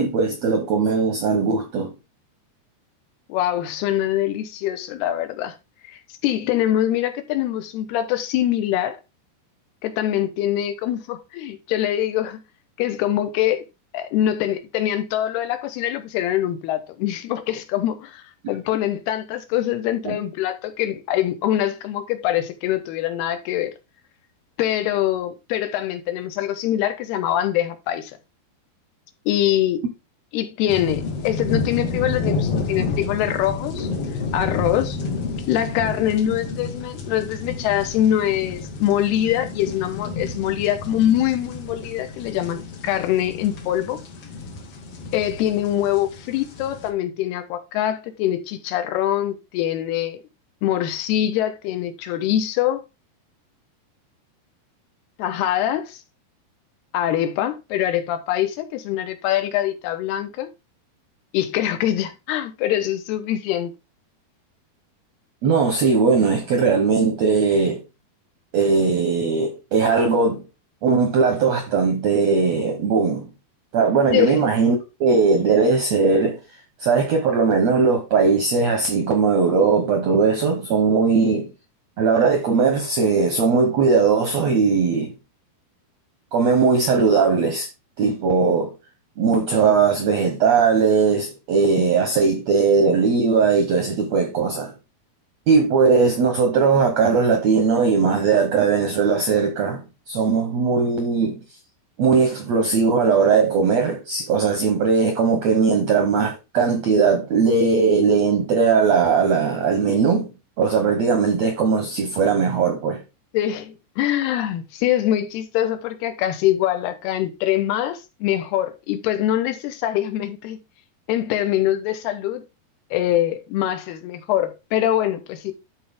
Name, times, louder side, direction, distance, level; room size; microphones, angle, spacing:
voice 1, 0.0-1.9 20.0-20.2 65.4-67.8 68.5-70.4 70.8-73.3 73.7-76.4 76.8-81.5 82.0-85.1 86.3-87.7 88.0-88.7 89.2-94.7 95.5-101.4 102.0-110.3 110.6-113.0, right 5 dB, 75° right, 1.5 m, -19 dB
voice 2, 3.3-5.5 6.2-9.0 9.8-12.4 12.8-13.6 13.9-23.7 24.6-28.1 29.3-29.8 30.3-33.9 34.3-35.0 35.5-44.0 45.1-50.2 50.6-52.8 55.2-56.0 56.9-60.5 61.3-63.7 74.1-74.4 113.3-120.6 121.1-122.4 122.9-125.5, left 12 dB, 85° left, 2.9 m, -23 dB
sound 1, 30.7-46.9, left 3 dB, 70° left, 1.4 m, -30 dB
12.5 x 4.4 x 3.6 m
omnidirectional pair, 4.6 m